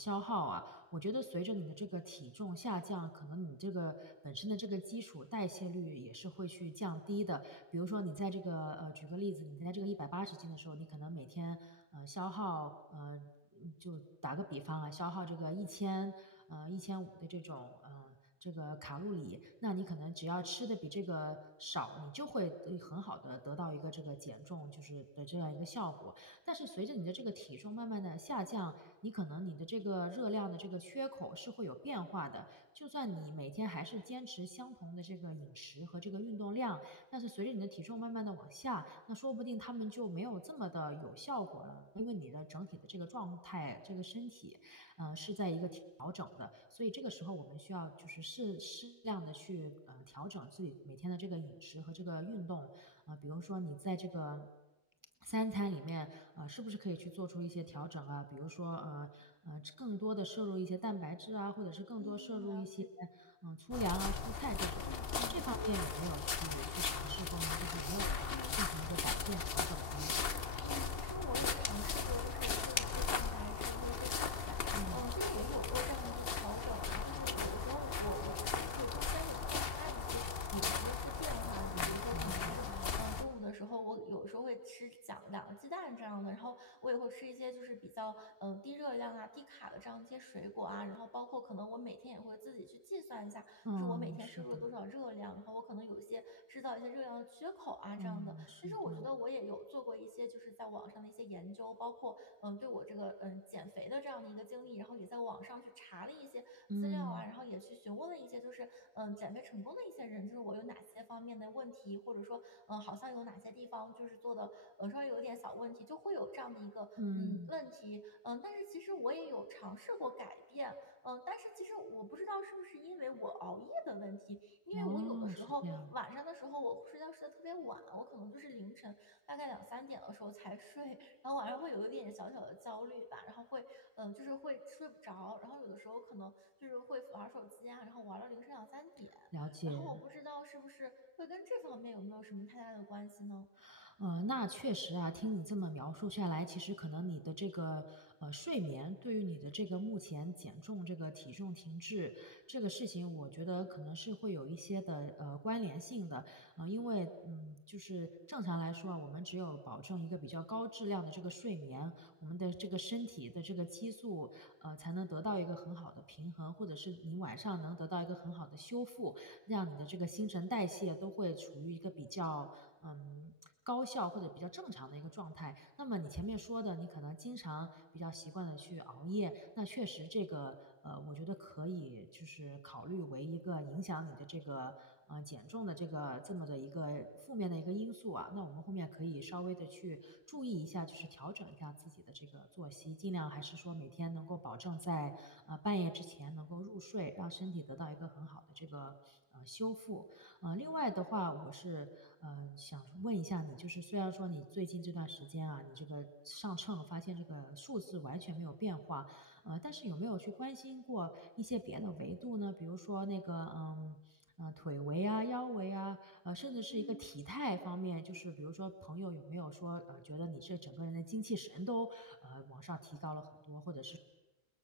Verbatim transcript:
消耗啊，我觉得随着你的这个体重下降，可能你这个本身的这个基础代谢率也是会去降低的。比如说你在这个呃，举个例子，你在这个一百八十斤的时候，你可能每天呃消耗呃，就打个比方啊，消耗这个一千呃一千五的这种呃这个卡路里，那你可能只要吃的比这个少，你就会得很好的得到一个这个减重就是的这样一个效果。但是随着你的这个体重慢慢的下降，你可能你的这个热量的这个缺口是会有变化的。就算你每天还是坚持相同的这个饮食和这个运动量，但是随着你的体重慢慢的往下，那说不定他们就没有这么的有效果了，因为你的整体的这个状态，这个身体，呃，是在一个调整的。所以这个时候我们需要就是适适量的去呃调整自己每天的这个饮食和这个运动，呃，比如说你在这个三餐里面，呃，是不是可以去做出一些调整啊？比如说，呃呃，更多的摄入一些蛋白质啊，或者是更多摄嗯，入一些，了解。嗯、粗粮啊、蔬菜这种。那这方面有没有去去尝试过呢？就是有没有呃进行一个改变调整呢？嗯，其实我有尝试过，就是做一些蛋白质或者是蔬菜，嗯，嗯，就是也有过这样的一个调整啊。就是有的时候我我是会中间会突然按一些饮食的变化，比如说可能是嗯中午的时候，我有时候会吃两两个鸡蛋这样的，然后我也会吃一些就是比较嗯低热量啊、低卡的这样一些水果啊，然后包括可能我每天也会自己去计算一下，就是我每嗯，天摄是的，入了多少热量，然后我可能有一些制造一些热量的缺口啊这样的。嗯，其实我觉是的，得我也有做过一些就是在网上的一些研究，包括嗯对我这个嗯减肥的这样的一个经历，然后也在网上去查了一些资料啊，然嗯后也去询问了一些就是嗯减肥成功的一些人，就是我有哪些方面的问题，或者说嗯好像有哪些地方就是做的呃稍微有一点小问题，就会有这样的一个嗯嗯问题，嗯，但是其实我也有尝试过改变，嗯，但是其实我不知道是不是因为我熬夜的问题，因为我有的哦，时候是这样，晚上的时候我睡觉睡得特别晚，我可能就是凌晨大概两三点的时候才睡，然后晚上会有一点小小的焦虑吧，然后会嗯，就是会睡不着，然后有的时候可能就是会玩手机啊，然后玩到凌晨两三点，了然后我不解。知道是不是会跟这方面有没有什么太大的关系呢？呃，那确实啊，听你这么描述下来，其实可能你的这个呃睡眠对于你的这个目前减重这个体重停滞这个事情，我觉得可能是会有一些的呃关联性的。呃，因为嗯，就是正常来说啊，我们只有保证一个比较高质量的这个睡眠，我们的这个身体的这个激素呃才能得到一个很好的平衡，或者是你晚上能得到一个很好的修复，让你的这个新陈代谢都会处于一个比较嗯高效或者比较正常的一个状态。那么你前面说的，你可能经常比较习惯的去熬夜，那确实这个呃，我觉得可以就是考虑为一个影响你的这个呃减重的这个这么的一个负面的一个因素啊。那我们后面可以稍微的去注意一下，就是调整一下自己的这个作息，尽量还是说每天能够保证在呃半夜之前能够入睡，让身体得到一个很好的这个呃修复。呃，另外的话，我是呃想问一下你，就是虽然说你最近这段时间啊，你这个上秤发现这个数字完全没有变化，呃，但是有没有去关心过一些别的维度呢？比如说那个嗯。呃，腿围啊、腰围啊，呃，甚至是一个嗯。体态方面，就是比如说朋友有没有说，呃，觉得你这整个人的精气神都呃往上提高了很多，或者是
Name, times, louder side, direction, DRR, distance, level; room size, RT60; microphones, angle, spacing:
voice 1, 0.0-18.2 18.4-54.5 55.2-64.8 65.3-70.2 74.7-75.0 81.7-82.9 93.6-94.6 98.0-99.1 106.7-107.2 117.0-117.5 124.7-125.3 125.6-125.9 139.3-140.0 143.6-173.3 173.7-191.7 192.1-214.0 214.4-224.0, right 1 dB, 15° right, 7 dB, 1.2 m, -41 dB
voice 2, 62.0-62.9 64.8-65.4 68.0-68.6 70.6-139.3 139.7-140.9 141.2-143.5 216.7-217.1, left 1 dB, 20° left, 6 dB, 0.9 m, -44 dB
sound 1, 63.7-83.2, left 6 dB, 45° left, 1.2 m, -38 dB
29.0 x 21.5 x 6.2 m, 1.0 s
omnidirectional pair, 1.4 m